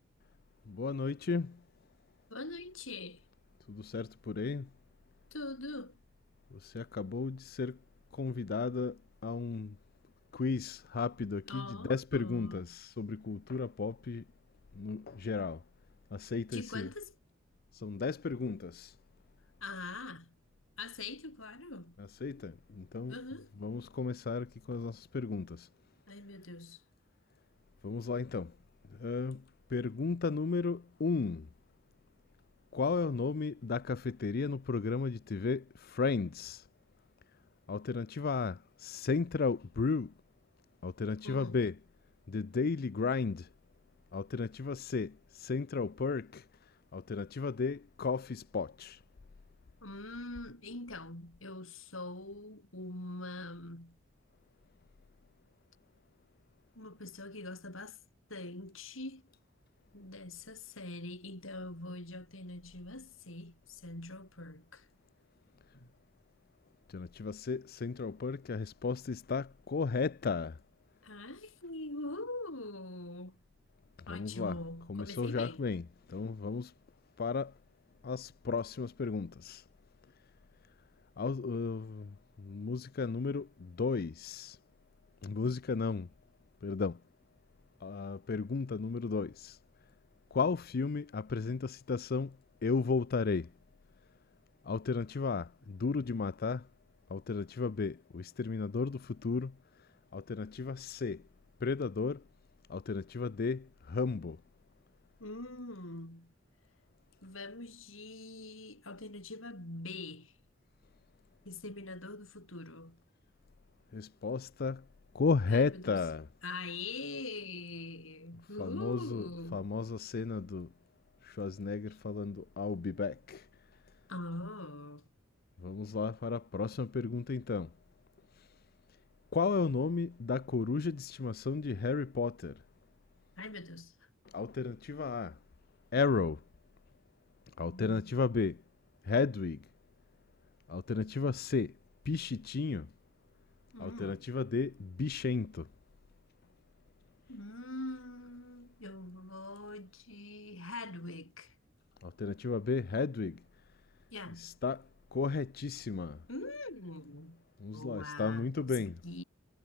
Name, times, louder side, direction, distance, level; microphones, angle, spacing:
voice 1, 0.7-1.6 3.7-4.7 6.5-7.8 8.1-9.8 10.3-14.2 14.8-15.6 16.1-16.9 17.7-18.9 22.0-23.2 23.6-25.7 27.8-28.5 29.0-29.4 29.7-31.5 32.7-36.6 37.7-40.1 40.8-41.8 42.3-43.5 44.1-46.4 46.9-49.0 66.9-70.6 74.1-74.6 74.9-75.8 76.1-76.7 77.2-77.5 78.0-79.6 81.2-82.1 82.4-84.6 85.2-86.1 86.6-87.0 87.8-89.6 90.3-92.4 92.6-93.5 94.7-96.7 97.1-99.5 100.1-101.2 101.6-102.2 102.7-104.4 113.9-114.8 115.1-116.3 118.6-120.7 121.2-123.5 125.6-127.7 129.3-132.6 134.3-135.4 135.9-136.4 137.6-138.6 139.0-139.6 140.7-141.7 142.1-142.9 143.8-145.7 152.0-153.4 154.4-154.8 155.1-156.2 157.6-159.0, left 4 dB, 50° left, 0.5 m, -34 dB
voice 2, 2.3-3.2 5.3-6.0 11.5-12.7 16.5-17.1 19.6-20.3 20.8-22.0 23.1-23.5 26.1-26.8 41.2-41.6 49.8-54.0 56.8-58.0 58.3-59.2 59.9-64.9 65.7-65.9 71.0-73.4 74.1-75.6 105.2-106.3 107.2-110.3 111.4-113.0 115.5-116.0 116.4-119.7 124.1-125.1 133.4-133.9 137.7-138.0 143.7-144.3 147.3-151.5 154.1-154.6 156.3-157.4 157.7-159.2, left 2 dB, 80° left, 7.4 m, -43 dB
head